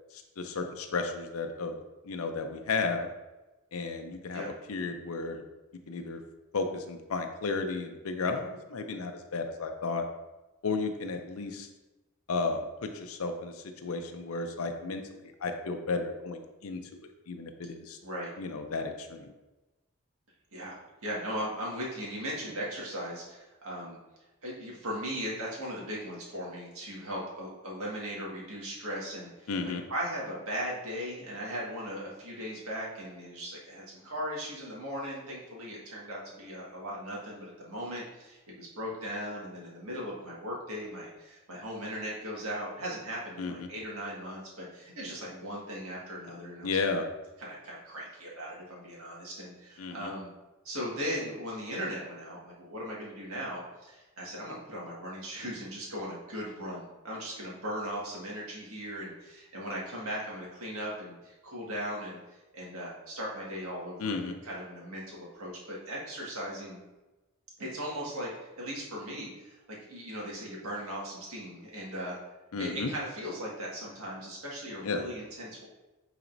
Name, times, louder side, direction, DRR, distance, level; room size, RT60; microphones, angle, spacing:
voice 1, 0.1-3.1 3.7-4.4 4.7-5.4 5.9-6.2 6.5-10.0 10.6-11.7 12.3-16.8 17.3-18.0 18.4-19.3 29.5-29.8 43.4-43.7 46.6-47.1 49.8-50.1 64.0-64.3 72.5-72.9 74.8-75.0, left 4 dB, 80° left, 5 dB, 0.6 m, -33 dB
voice 2, 18.0-18.3 20.5-24.0 24.4-29.5 29.9-46.7 47.4-50.3 50.6-62.2 62.5-66.8 67.6-72.2 72.6-75.7, equal, 80° right, -4 dB, 1.8 m, -38 dB
8.9 x 4.0 x 2.6 m, 1.1 s
head